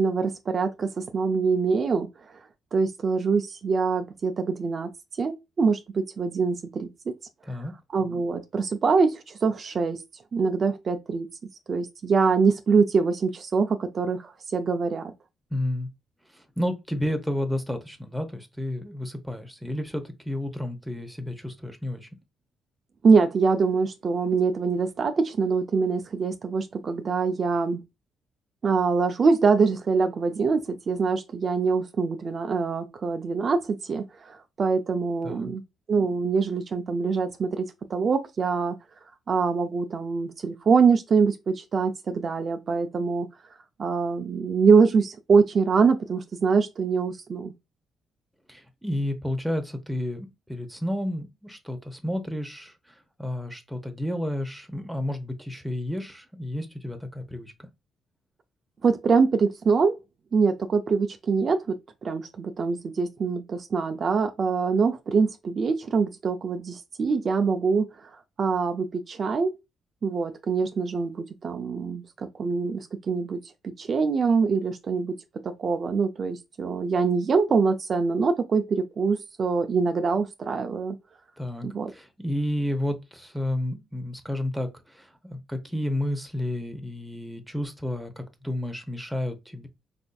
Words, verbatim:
Распорядка со сном не имею. То есть ложусь я где-то к двенадцати, ну, может быть, в одиннадцать тридцать. Так. А вот просыпаюсь в часов в шесть, иногда в пять тридцать. То есть я не сплю те восемь часов, о которых все говорят. М. Ну, тебе этого достаточно, да? То есть ты высыпаешься? Или все-таки утром ты себя чувствуешь не очень? Нет, я думаю, что мне этого недостаточно, но вот именно исходя из того, что когда я а, ложусь, да, даже если я лягу в одиннадцать, я знаю, что я не усну к двена- э, к двенадцати, поэтому, Так. м, ну, нежели чем там лежать, смотреть в потолок, я а, могу там в телефоне что-нибудь почитать и так далее. Поэтому а, не ложусь очень рано, потому что знаю, что не усну. И получается, ты перед сном что-то смотришь, а, что-то делаешь, м, а может быть, еще и ешь? Есть у тебя такая привычка? Вот прям перед сном нет, такой привычки нет, вот прям чтобы там за десять минут до сна, да. А, но, в принципе, вечером, где-то около десяти, я могу, а, выпить чай. Вот, конечно же, он будет там с каком с каким-нибудь печеньем или что-нибудь типа такого. Ну, то есть, э, я не ем полноценно, но такой перекус, э, иногда устраиваю. Так. Вот. И вот, эм, м, скажем так, э, какие мысли и чувства, как ты думаешь, мешают тебе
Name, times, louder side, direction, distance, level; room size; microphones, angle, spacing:
voice 1, 0.0-2.1 2.7-4.9 5.2-7.1 7.5-7.6 7.9-10.0 10.3-11.3 11.7-15.1 23.0-27.8 28.6-35.6 35.9-38.8 39.3-43.3 43.8-47.5 58.8-60.0 60.3-61.8 62.0-67.8 68.4-69.5 70.0-75.1 75.4-81.0 81.6-81.9, right 5 dB, 45° right, 0.4 m, -24 dB
voice 2, 7.4-7.7 15.5-15.9 16.3-22.1 35.2-35.5 48.5-57.5 81.4-89.7, left 1 dB, ahead, 0.7 m, -31 dB
4.1 x 2.6 x 2.2 m
cardioid pair, 90°, 0 cm